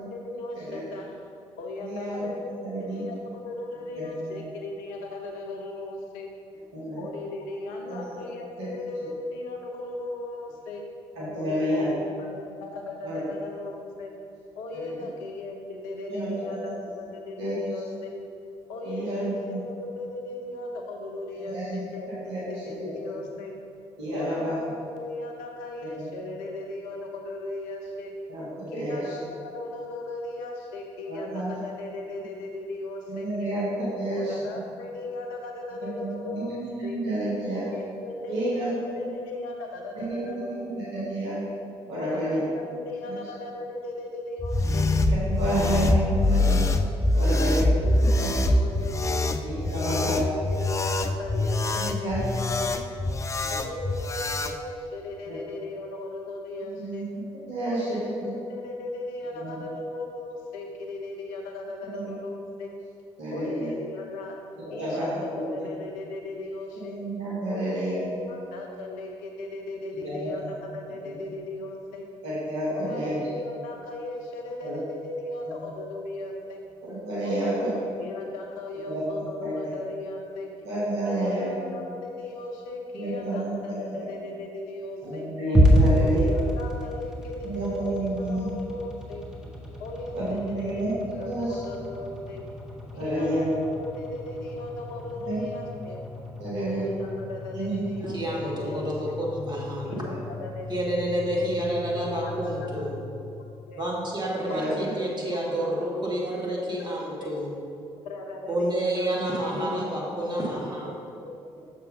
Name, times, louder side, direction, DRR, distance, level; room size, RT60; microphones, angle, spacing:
voice 1, 0.1-1.1 1.6-6.3 7.0-10.8 11.3-14.1 14.6-18.2 18.7-22.1 22.4-23.6 24.1-28.1 28.7-33.5 34.0-37.0 37.5-41.1 42.0-44.9 45.4-45.8 46.1-46.7 47.2-49.3 49.8-52.9 53.5-57.1 57.6-62.7 63.3-64.4 64.7-67.0 67.5-72.1 72.7-76.6 77.2-80.5 81.1-85.3 85.8-89.2 89.8-92.4 93.0-96.0 96.6-99.2 99.8-103.8 104.5-107.4 108.0-110.1 110.5-111.3, left 2 dB, 65° left, 1 dB, 0.6 m, -37 dB
voice 2, 1.8-2.3 2.6-3.1 4.0-4.4 6.7-7.0 7.8-8.1 8.6-8.7 11.2-11.9 13.0-13.2 14.7-15.1 16.1-16.7 17.4-17.7 18.8-19.6 21.5-22.9 24.0-24.6 26.0-26.1 28.3-29.1 31.1-31.5 33.1-34.4 35.9-37.7 38.3-38.7 39.9-41.4 41.9-42.4 45.0-46.6 47.2-47.9 48.2-48.4 49.4-50.2 51.7-52.2 53.4-53.5 55.3-55.4 56.7-58.3 59.4-59.6 62.0-62.1 63.2-63.7 64.6-65.4 65.7-65.8 66.9-68.1 69.9-70.5 72.2-73.2 74.6-74.8 75.4-75.7 76.8-77.7 78.9-79.7 80.6-81.7 82.9-84.0 85.0-86.3 87.4-88.5 90.1-91.6 93.0-93.5 95.2-95.4 96.4-96.8 97.5-97.9 98.8-98.9 100.1-100.2 104.3-104.8, right 1 dB, 75° right, -8 dB, 1.4 m, -30 dB
sound 1, 44.4-54.6, left 2 dB, 20° left, 0.4 m, -24 dB
sound 2, 85.5-103.8, equal, 5° right, 1.6 m, -30 dB
voice 3, 98.1-99.9 100.7-102.9 103.8-107.5 108.5-111.0, right 1 dB, 30° right, -3 dB, 1.6 m, -29 dB
6.6 x 3.5 x 5.4 m, 2.4 s
figure-of-eight pair, 40°, 15 cm